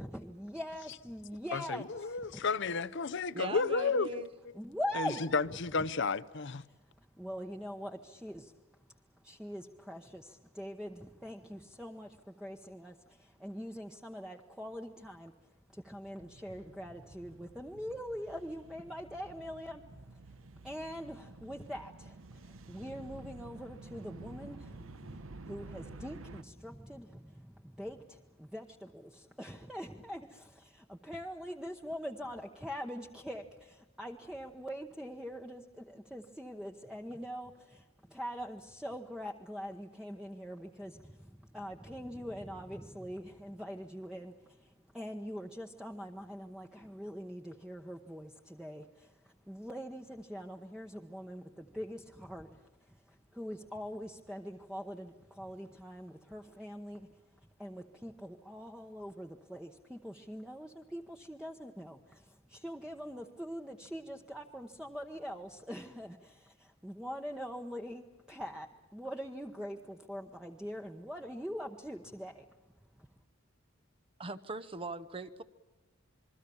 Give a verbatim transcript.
Yes, yes. Come on, Amina. Come on, say it. Come on. Yeah, and she's gone, she's gone shy. Well, you know what? She is, she is precious. David, thank you so much for gracing us and using some of that quality time to come in and share your gratitude with Amelia. You made my day, Amelia. And with that, we're moving over to the woman who has deconstructed baked vegetables. Apparently this woman's on a cabbage kick. I can't wait to hear, to, to see this. And you know, Pat, I'm so gra- glad you came in here because I pinged you in, obviously, invited you in, and you were just on my mind. I'm like, I really need to hear her voice today. Ladies and gentlemen, here's a woman with the biggest heart who is always spending quality, quality time with her family and with people all over the place, people she knows and people she doesn't know. She'll give them the food that she just got from somebody else. One and only Pat. What are you grateful for, my dear, and what are you up to today? Uh, first of all, I'm grateful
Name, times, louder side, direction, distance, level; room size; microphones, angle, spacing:
voice 1, 0.0-1.8 2.3-2.4 4.5-5.2 6.7-8.5 9.2-15.3 15.7-20.0 20.6-57.1 57.6-72.4 73.0-73.1, equal, 5° right, 1.0 m, -43 dB
voice 2, 1.5-4.3 5.0-6.6, left 4 dB, 60° left, 0.7 m, -32 dB
voice 3, 3.3-4.3 4.6-4.7 74.2-75.4, right 2 dB, 25° right, 0.8 m, -40 dB
sound 1, 16.2-26.4, right 2 dB, 80° right, 1.0 m, -51 dB
27.5 x 21.5 x 7.1 m
head